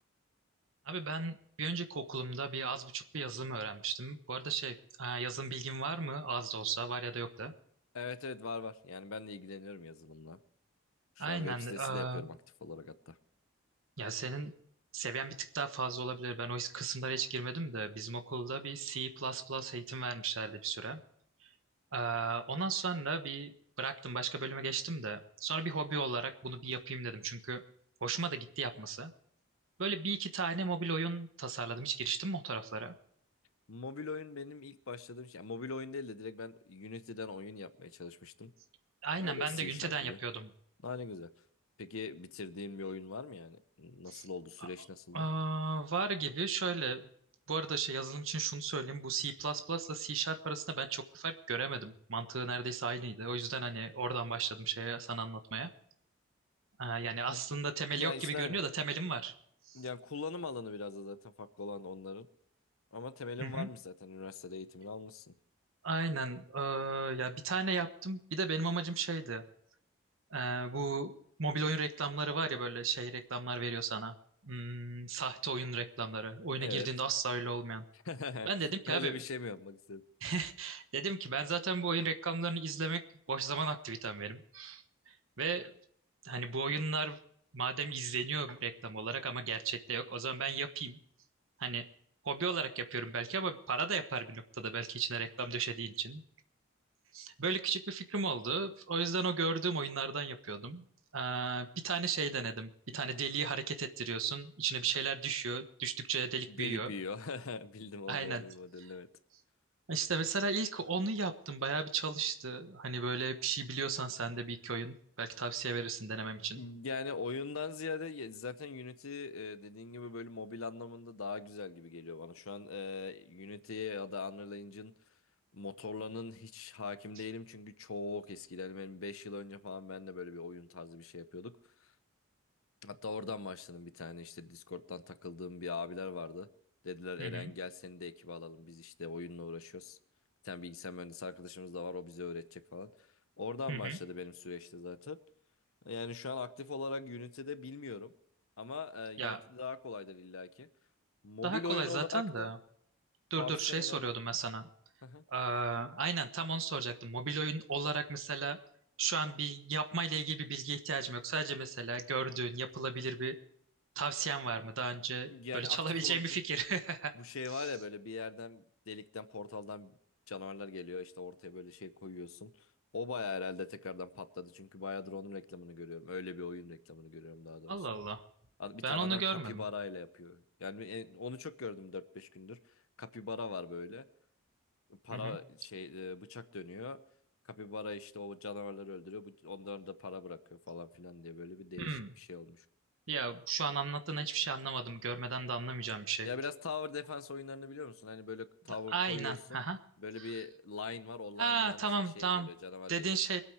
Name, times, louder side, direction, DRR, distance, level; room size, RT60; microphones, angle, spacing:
voice 1, 0.9-7.5 11.2-12.3 14.0-14.5 14.9-21.0 21.9-27.6 28.0-29.1 29.8-32.9 39.0-40.5 44.1-44.2 45.1-47.0 47.5-55.7 56.8-59.3 59.7-59.8 63.4-63.7 65.8-69.4 70.3-71.1 71.4-74.1 74.4-77.8 78.4-79.1 80.2-85.7 86.2-87.2 87.5-91.0 91.6-91.8 92.2-96.2 97.1-100.9 101.1-106.9 108.1-108.4 109.9-116.6 137.2-137.5 143.7-144.0 149.2-149.4 151.4-152.6 153.3-154.7 155.3-158.6 159.0-163.4 164.0-167.1 167.6-167.7 177.7-178.2 178.8-179.6 185.1-185.4 191.8-192.1 193.1-196.3 198.9-199.8 200.2-200.4 201.4-202.5 202.9-203.4, right 4 dB, 75° right, 9 dB, 1.3 m, -35 dB
voice 2, 7.9-10.4 11.2-13.2 33.7-38.5 39.2-40.2 40.8-41.3 41.8-45.3 57.3-57.4 57.9-58.6 59.7-62.3 62.9-65.3 76.6-76.9 78.1-78.5 78.9-80.0 106.5-109.1 116.5-124.9 125.5-131.5 132.8-136.5 136.8-140.0 140.4-142.9 143.4-145.2 145.8-148.1 148.6-150.7 151.2-152.5 153.4-154.1 155.0-155.2 165.3-166.2 167.1-170.0 170.3-172.5 172.9-178.0 178.6-182.6 183.0-184.1 185.0-187.0 187.6-192.6 196.2-199.6 200.0-201.9 202.2-203.2, left 4 dB, 90° left, 13 dB, 0.9 m, -41 dB
23.0 x 8.5 x 4.9 m, 0.66 s
head